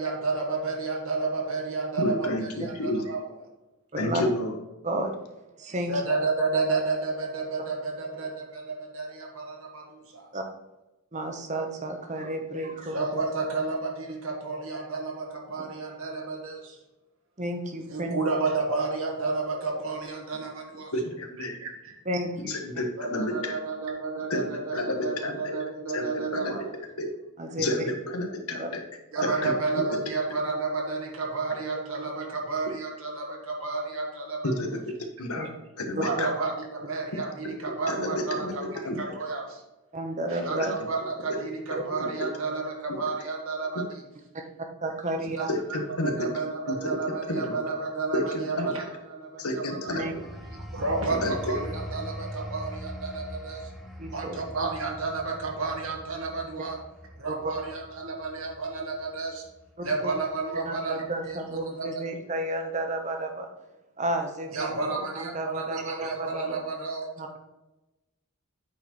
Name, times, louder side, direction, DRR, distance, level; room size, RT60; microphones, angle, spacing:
voice 1, 0.0-3.2 5.9-10.3 12.9-16.8 17.9-20.9 21.6-21.9 23.0-26.6 29.1-34.5 35.9-39.6 40.3-44.0 45.4-50.0 50.7-53.7 54.1-56.8 57.2-59.4 59.8-61.4 61.8-61.9 64.5-67.1, right 3 dB, 65° right, 1 dB, 1.7 m, -31 dB
voice 2, 2.0-3.0 4.0-4.5 20.9-21.6 22.5-23.5 24.3-25.6 25.9-26.6 27.0-27.1 27.6-28.8 29.2-29.8 34.4-35.5 35.8-36.3 37.9-38.6 38.8-39.0 40.6-40.7 42.0-42.1 42.9-43.0 43.7-43.8 45.5-46.3 46.7-47.0 47.3-47.6 48.1-48.8 49.4-50.1 51.2-51.4, left 1 dB, 85° left, 4 dB, 1.3 m, -30 dB
voice 3, 3.9-4.2 4.8-5.1 5.6-6.0 10.3-10.4 11.1-13.2 17.4-18.2 22.0-22.6 27.4-27.8 28.6-28.7 35.4-35.5 36.0-36.2 39.9-40.7 41.7-41.8 44.3-44.4 44.8-45.5 50.0-50.1 54.0-54.4 57.2-57.5 59.8-60.1 60.5-63.5 64.0-66.6 67.2-67.4, right 1 dB, 35° right, 4 dB, 1.0 m, -32 dB
sound 1, 49.9-60.3 60.7-60.9, equal, ahead, 0.8 m, -41 dB
8.7 x 4.7 x 4.5 m, 1.0 s
head